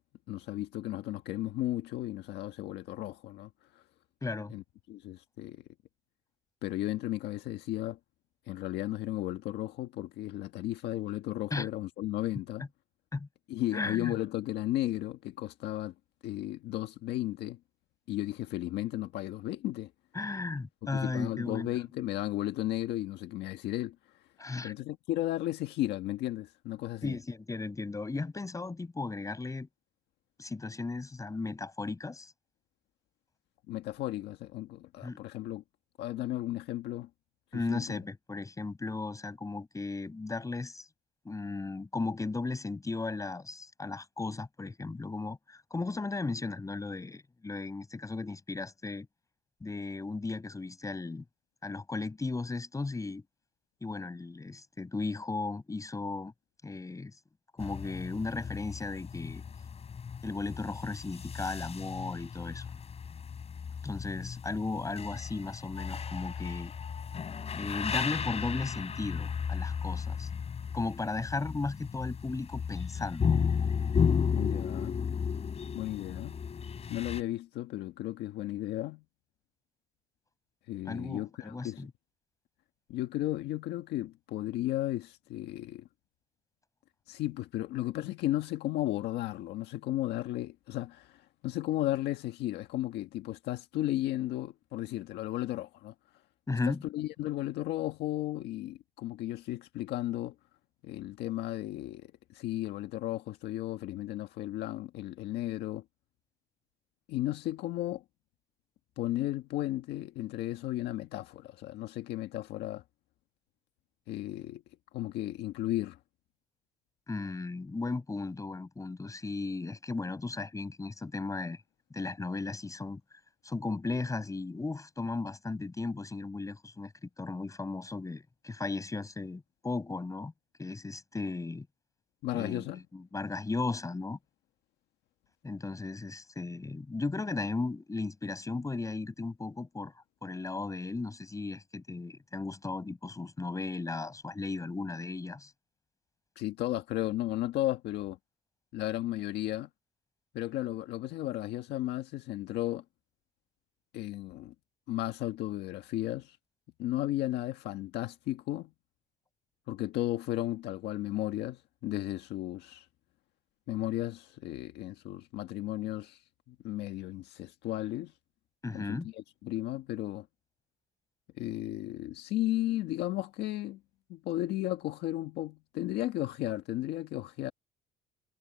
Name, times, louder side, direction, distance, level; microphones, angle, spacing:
voice 1, 0.3-3.8 4.5-5.6 6.6-8.0 8.5-12.6 13.5-15.9 16.2-17.6 18.1-19.9 20.9-23.9 24.6-27.2 33.7-35.6 36.0-37.1 37.7-38.0 74.3-75.0 75.7-76.4 76.9-79.0 80.7-81.9 82.9-85.9 87.1-95.9 96.5-100.4 100.8-105.8 107.1-108.0 109.0-112.8 114.1-114.6 114.9-116.0 132.2-132.8 146.3-148.2 148.7-149.7 150.3-152.8 153.9-154.5 154.9-156.4 156.8-158.7 159.7-162.9 163.7-166.2 166.5-168.1 168.7-170.3 171.4-173.8 174.1-177.5, left 15 dB, 80° left, 1.6 m, -34 dB
voice 2, 4.2-4.5 11.5-11.7 13.1-13.3 13.7-14.1 20.1-21.7 24.4-24.7 27.0-29.7 30.4-32.3 35.0-35.2 37.5-40.8 41.2-49.1 49.6-51.2 51.6-53.2 53.8-56.3 56.6-57.1 57.6-59.4 60.2-62.8 63.8-66.7 67.5-70.3 70.7-73.4 80.9-81.9 96.5-96.8 117.1-121.6 121.9-123.0 123.4-130.3 130.6-131.7 132.3-132.6 132.9-134.2 135.4-139.9 140.2-145.5 168.6-169.1, left 3 dB, 20° left, 6.1 m, -36 dB
sound 1, 57.6-77.2, left 6 dB, 40° left, 7.0 m, -34 dB
cardioid pair, 110°, 17 cm